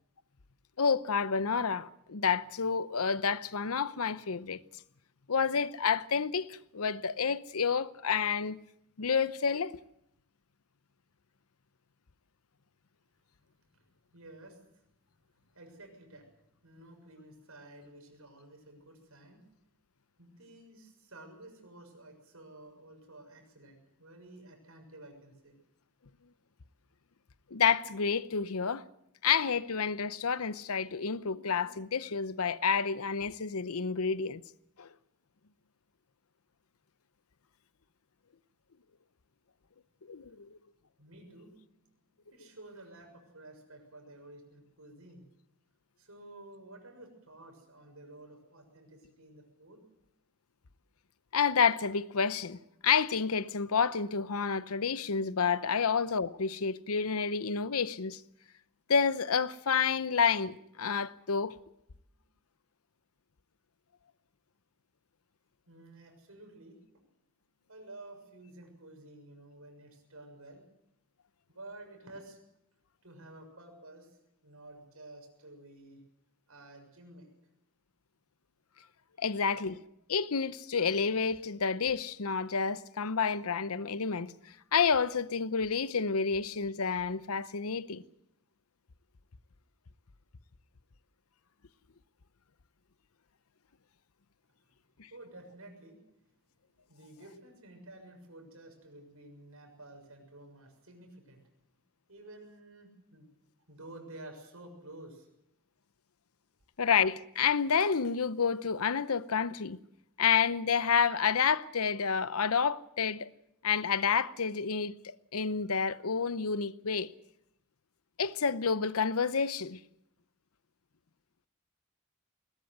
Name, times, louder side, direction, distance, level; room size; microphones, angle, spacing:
voice 1, 0.8-4.6 5.3-8.6 9.0-9.8 27.5-28.8 29.2-34.4 34.8-34.9 40.1-40.6 51.3-52.6 52.8-58.2 58.9-61.5 79.2-79.8 80.1-84.3 84.7-88.0 95.0-95.1 106.8-109.8 110.2-113.3 113.6-117.1 118.2-119.8, left 6 dB, 85° left, 0.8 m, -29 dB
voice 2, 14.1-14.8 15.5-16.3 16.6-19.4 20.2-25.6 41.0-41.6 42.3-45.3 46.0-49.8 55.7-55.8 62.1-62.3 65.7-66.8 67.4-70.7 71.5-72.4 73.0-76.0 76.5-77.3 94.6-94.7 95.1-96.0 96.7-101.4 102.1-103.3 103.7-105.3, right 2 dB, 75° right, 6.9 m, -52 dB
21.0 x 19.0 x 8.0 m
head